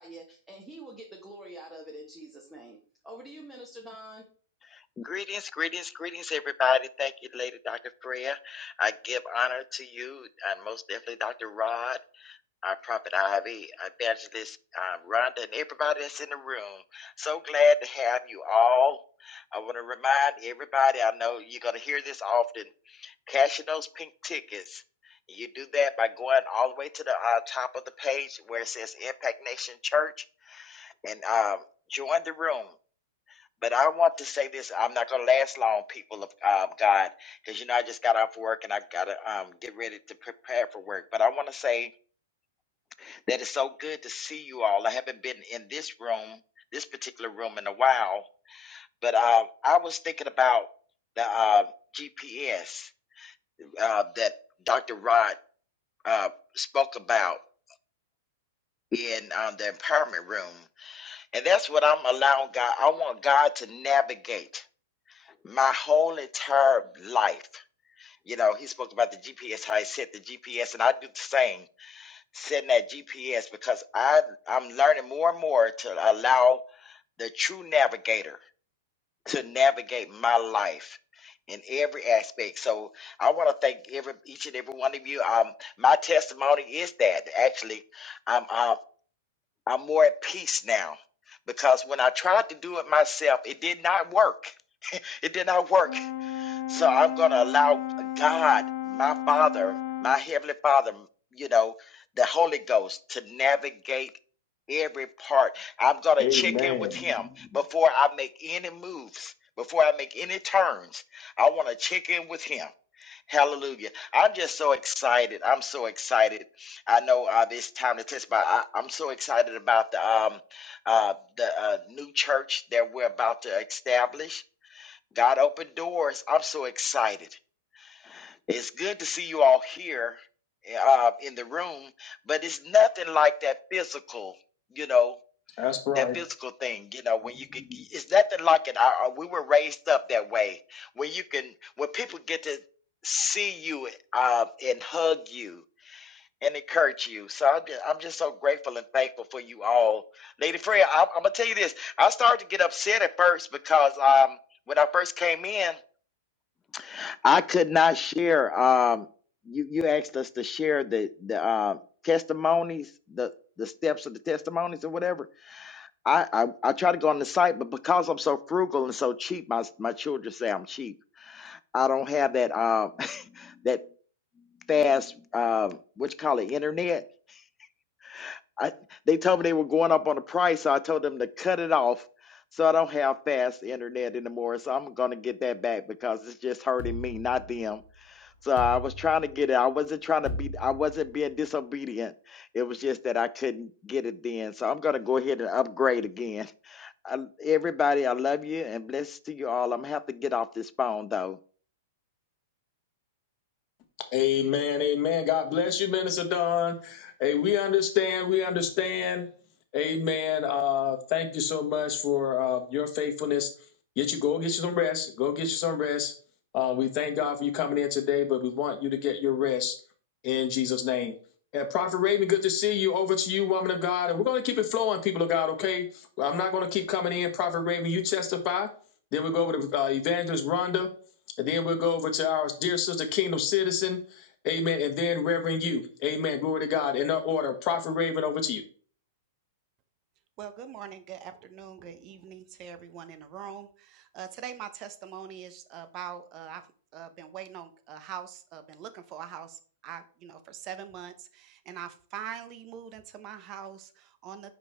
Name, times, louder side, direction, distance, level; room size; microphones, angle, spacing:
voice 1, 0.0-2.8 3.0-4.2, right 1 dB, 5° right, 1.1 m, -45 dB
voice 2, 5.0-12.0 12.2-12.4 12.6-19.0 19.2-22.6 23.0-24.8 25.3-27.7 28.0-30.1 30.5-31.6 31.9-32.7 33.6-41.9 43.0-46.4 46.7-48.2 48.5-50.7 51.2-51.7 51.9-52.9 53.2-53.3 53.6-54.3 54.7-55.4 56.0-56.3 56.6-57.4 58.9-64.6 65.4-67.6 68.3-76.6 77.2-78.4 79.3-81.0 81.2-88.8 89.7-91.0 91.6-94.5 94.8-98.6 98.9-99.7 100.0-101.0 101.4-101.7 102.2-104.1 104.7-112.7 113.0-124.4 124.8-127.3 128.0-130.2 130.6-134.3 134.8-135.1 136.0-141.5 141.8-142.6 143.0-145.6 145.9-146.1 146.4-154.4 154.7-155.8 156.7-159.1 159.5-161.8 162.0-163.3 163.6-170.9 171.3-173.8 174.7-177.0 178.0-178.7 179.1-182.0 182.5-187.8 188.4-201.4, left 6 dB, 15° left, 0.3 m, -26 dB
Brass instrument, 95.8-100.2, left 14 dB, 60° left, 0.6 m, -33 dB
voice 3, 106.2-106.9 135.6-136.2 204.1-209.3 209.7-213.5 214.0-216.1 216.5-219.8 220.2-221.1 221.5-228.7 229.1-230.9 231.4-238.6, left 8 dB, 40° left, 1.3 m, -27 dB
sound 1, 186.8-187.9 188.6-189.6 190.3-191.4, left 1 dB, 85° left, 1.5 m, -36 dB
voice 4, 240.4-246.6 246.9-254.5, right 9 dB, 35° right, 0.8 m, -42 dB
5.3 x 5.0 x 4.3 m
hypercardioid pair, 135°, 0 cm